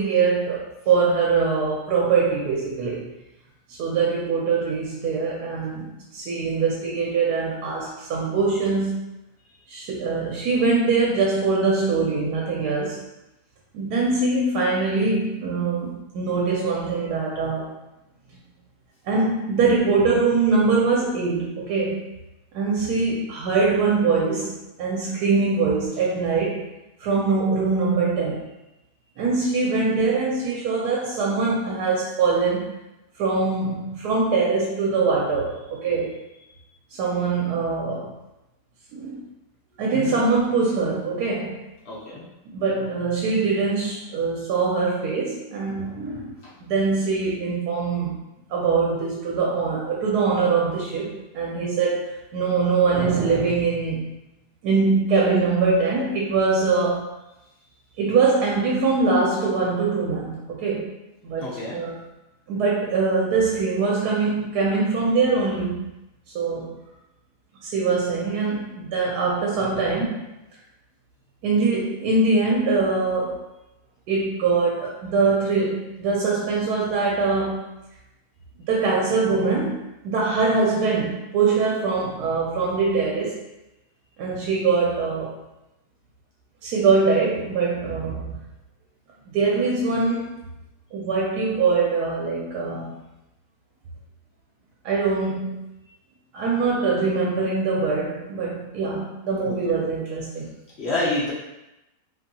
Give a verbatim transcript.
here for her uh, property basically. So the reporter reached there and she investigated and asked some questions. She, uh, she went there just for the story, nothing else. Then she finally um, noticed one thing that, uh, and the reporter room number was eight, okay? And she heard one voice and screaming voice at night from no- room number ten. And she went there and she saw that someone has fallen from from terrace to the water, okay? Someone, uh, I think someone pushed her, okay? But uh, she didn't uh, saw her face, and then she informed about this to the owner, to the owner of the ship, and he said no, no one is living in in cabin number ten. It was uh, it was empty from last one to two months, okay? But Okay. uh, but uh, the scream was coming coming from there only. So she was saying, and then after some time, in the in the end, uh, it got the thrill. The suspense was that uh, the cancer woman, the her husband pushed her from uh, from the terrace, and she got uh, she got died. But uh, there is one, what you call uh, like uh, I don't, I'm not uh, remembering the word, but yeah, the movie was interesting. Yeah, it,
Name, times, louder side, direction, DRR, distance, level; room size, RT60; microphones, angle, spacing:
voice 1, 0.0-3.1 3.7-9.0 9.7-13.0 13.7-17.8 19.0-22.0 22.5-26.7 27.0-28.5 29.2-32.7 33.2-36.2 36.9-38.1 38.9-39.2 39.8-41.7 42.5-46.3 46.6-48.2 48.5-54.1 54.6-57.1 58.0-60.9 61.2-62.0 62.5-65.9 66.3-66.7 67.6-70.2 71.4-73.4 74.1-77.6 78.7-83.4 84.2-85.4 86.6-88.4 89.3-90.3 90.9-93.0 94.8-95.6 96.3-100.5, right 4 dB, 75° right, -3 dB, 1.1 m, -23 dB
voice 2, 41.9-42.3 61.4-61.8 99.4-99.8 100.8-101.3, left 2 dB, 55° left, -6 dB, 0.7 m, -28 dB
2.9 x 2.6 x 2.6 m, 0.95 s
omnidirectional pair, 1.8 m